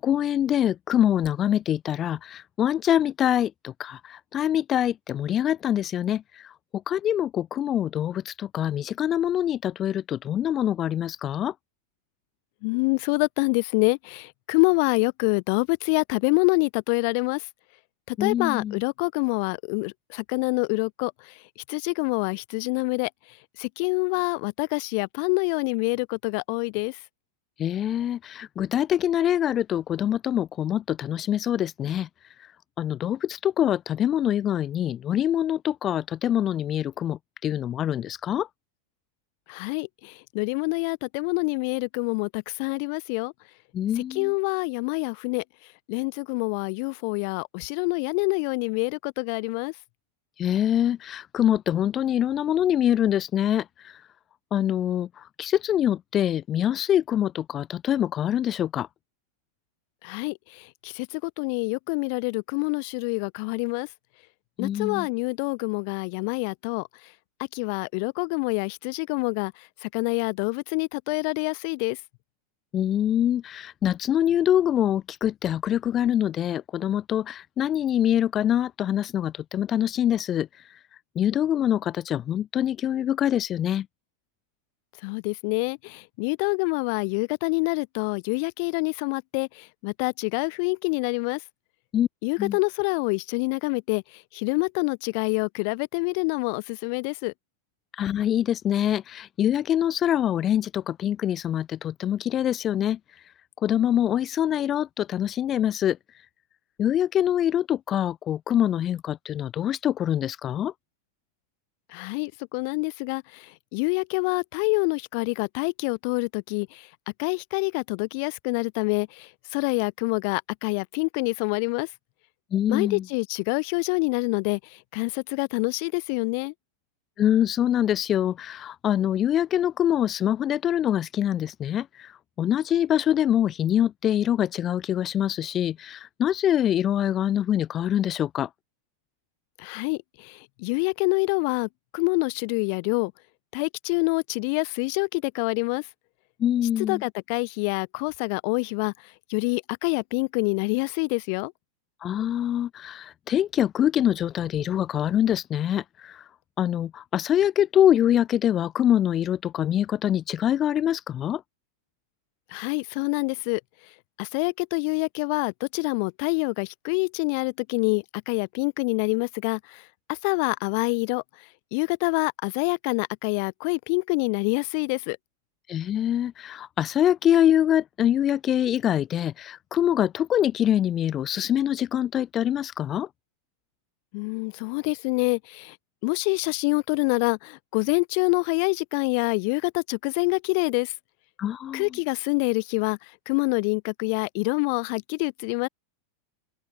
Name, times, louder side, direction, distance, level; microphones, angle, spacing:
voice 1, 0.0-11.5 18.2-18.8 27.6-38.5 43.7-44.3 50.4-54.1 54.5-58.9 64.6-65.1 72.7-83.9 91.9-92.1 92.4-92.6 97.9-103.3 103.6-106.3 106.8-110.7 122.5-123.0 127.2-138.5 146.4-147.0 152.0-156.3 156.6-161.4 175.7-183.1 191.4-191.8, left 10 dB, 30° left, 0.5 m, -25 dB
voice 2, 12.6-17.5 18.1-21.3 21.7-23.1 23.6-27.0 39.5-43.3 44.0-45.4 45.9-49.7 60.0-63.9 64.6-66.9 67.5-69.5 69.8-72.0 85.0-91.4 92.2-97.3 111.9-116.9 117.2-121.9 122.7-126.5 139.6-143.1 143.5-145.8 146.9-148.9 149.3-151.5 162.5-163.6 164.2-169.8 170.1-171.2 171.7-175.2 184.1-185.7 186.0-190.9 191.7-193.0 193.3-195.7, left 34 dB, 45° left, 1.1 m, -26 dB
figure-of-eight pair, 90°, 0 cm